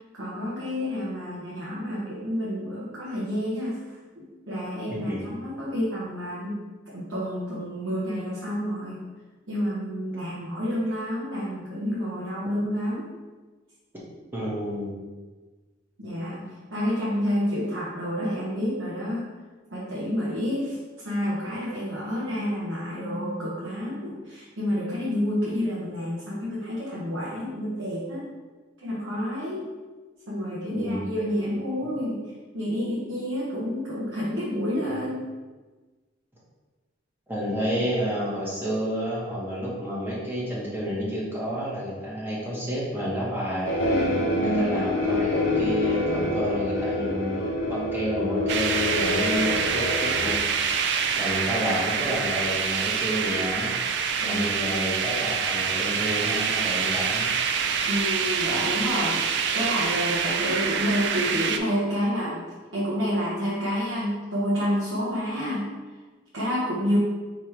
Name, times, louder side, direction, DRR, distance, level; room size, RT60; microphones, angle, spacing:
voice 1, 0.2-3.8 4.2-9.0 9.5-13.0 16.0-19.3 19.7-20.8 21.0-28.2 28.8-29.7 30.3-32.2 32.5-35.2 44.3-44.6 54.2-54.4 57.9-62.4 62.7-65.7 66.3-67.0, equal, 85° right, -7 dB, 0.8 m, -29 dB
voice 2, 4.9-5.3 14.3-14.9 30.7-31.0 37.3-43.8 44.5-47.4 47.7-50.4 51.2-53.7 54.2-57.3, equal, 10° right, -7 dB, 1.0 m, -30 dB
sound 1, 43.6-50.4, left 2 dB, 85° left, 0.8 m, -26 dB
sound 2, 48.5-61.6, right 6 dB, 60° right, 0.3 m, -26 dB
3.4 x 3.0 x 4.5 m, 1.3 s
head